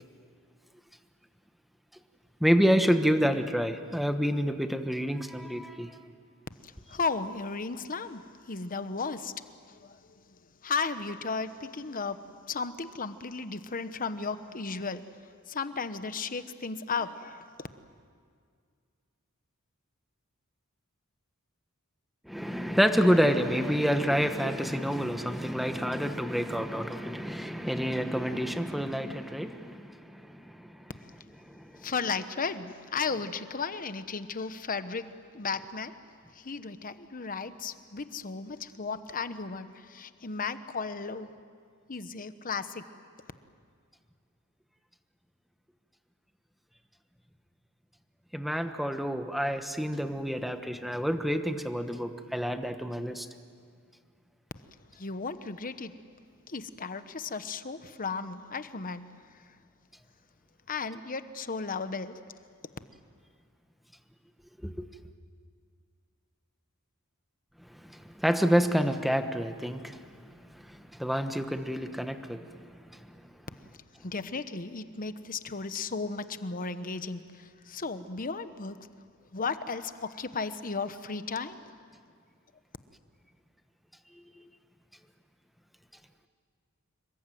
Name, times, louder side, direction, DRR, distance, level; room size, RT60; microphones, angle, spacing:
voice 1, 2.4-6.0 22.2-30.9 31.4-31.9 48.3-53.3 64.6-64.9 67.7-72.7 73.1-73.3 84.2-84.4, equal, ahead, 8 dB, 1.2 m, -28 dB
voice 2, 6.9-9.3 9.7-10.0 10.6-12.2 12.5-15.0 15.5-17.7 31.8-35.1 35.3-36.0 36.3-41.3 41.9-42.8 55.0-55.9 56.5-59.0 60.7-62.2 74.0-78.8 79.3-81.6, left 4 dB, 40° left, 11 dB, 1.1 m, -35 dB
27.0 x 22.5 x 9.2 m, 2.1 s
head